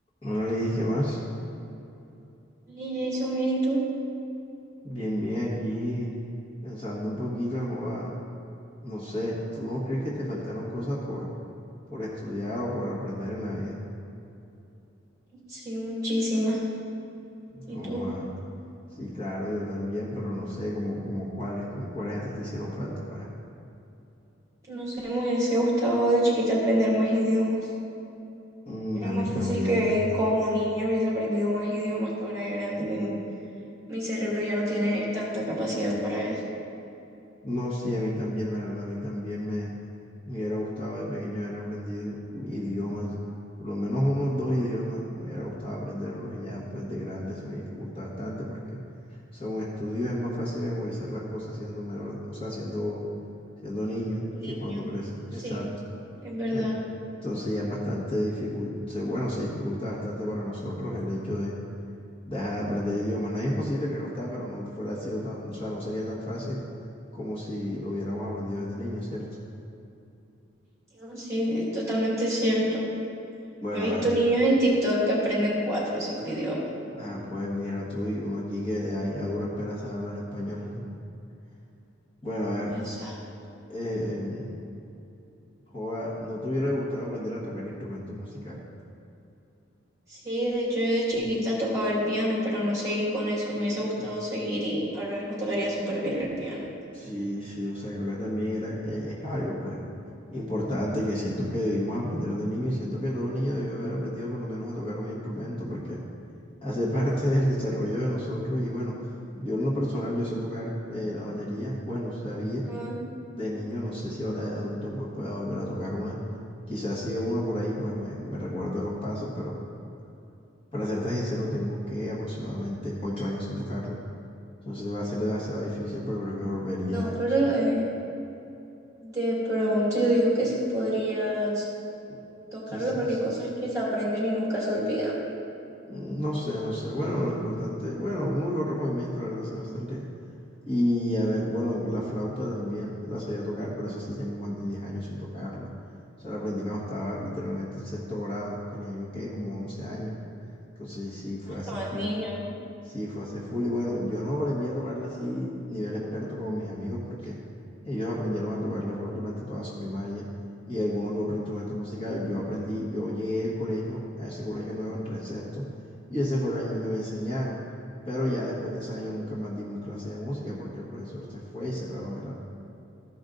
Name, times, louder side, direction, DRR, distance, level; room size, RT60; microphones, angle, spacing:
voice 1, 0.2-1.2 4.8-6.1 6.6-8.2 8.8-11.3 11.9-13.8 17.5-18.3 18.9-23.3 28.6-29.9 37.4-39.7 40.3-43.1 43.6-48.6 49.3-53.0 53.6-55.7 56.5-56.7 57.2-61.5 62.3-66.6 67.1-69.2 73.6-74.0 77.0-81.0 82.2-82.7 83.7-84.6 85.7-88.6 94.0-94.1 96.9-99.8 100.3-106.0 106.6-112.6 113.3-116.2 116.7-119.5 120.7-124.0 124.6-127.1 132.7-133.2 135.9-140.0 140.6-145.7 146.2-150.2 150.8-152.1 152.8-157.3 157.8-160.2 160.7-165.6 166.1-167.6 168.0-172.3, left 1 dB, 30° left, -6 dB, 1.4 m, -31 dB
voice 2, 2.7-3.8 15.5-16.6 17.7-18.1 24.7-27.6 29.0-33.1 33.9-36.4 54.3-54.9 55.4-55.7 56.2-56.8 70.9-72.9 73.7-76.7 82.7-83.1 90.1-96.6 112.7-113.0 126.9-127.8 129.0-131.6 132.5-135.2 151.5-152.5, equal, 15° right, -5 dB, 2.2 m, -27 dB
14.0 x 5.3 x 3.9 m, 2.8 s
head